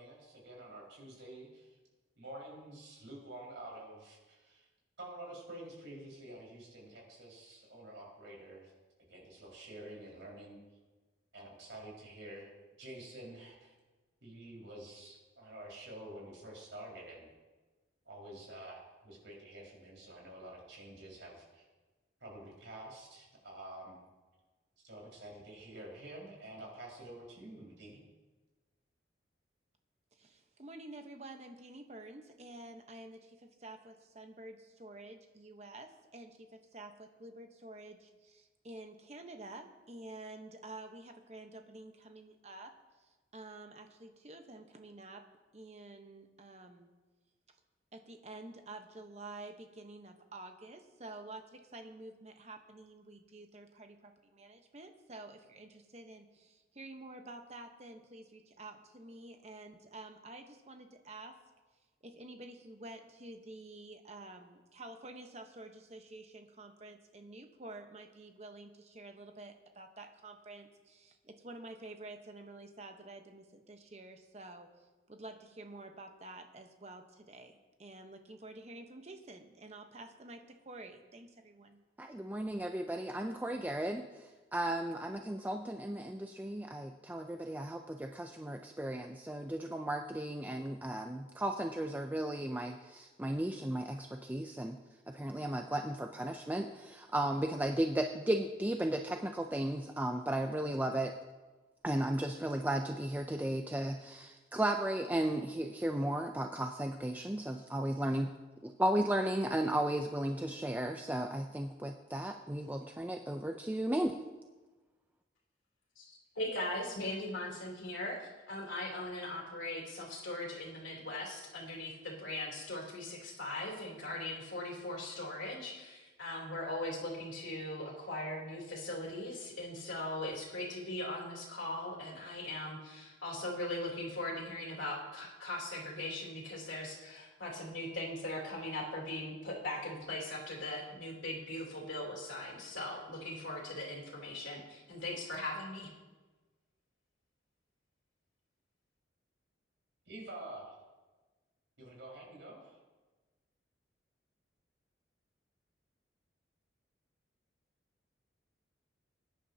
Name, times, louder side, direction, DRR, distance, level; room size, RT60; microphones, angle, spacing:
voice 1, 0.0-1.7 2.2-4.7 5.0-8.7 9.1-10.6 11.3-12.5 12.8-13.7 14.2-17.3 18.0-21.6 22.2-24.0 24.8-28.0 150.1-150.8 151.8-152.8, right 1 dB, 75° right, -3 dB, 4.6 m, -49 dB
voice 2, 30.1-45.2 45.5-46.9 47.9-61.4 62.0-81.8, right 2 dB, 35° right, 5 dB, 0.9 m, -50 dB
voice 3, 82.0-84.0 84.5-94.8 95.1-101.1 101.8-108.3 108.6-114.2, right 1 dB, 10° right, 4 dB, 0.4 m, -35 dB
voice 4, 116.0-145.9, left 1 dB, 85° left, -2 dB, 3.1 m, -40 dB
20.5 x 10.0 x 2.8 m, 1.2 s
head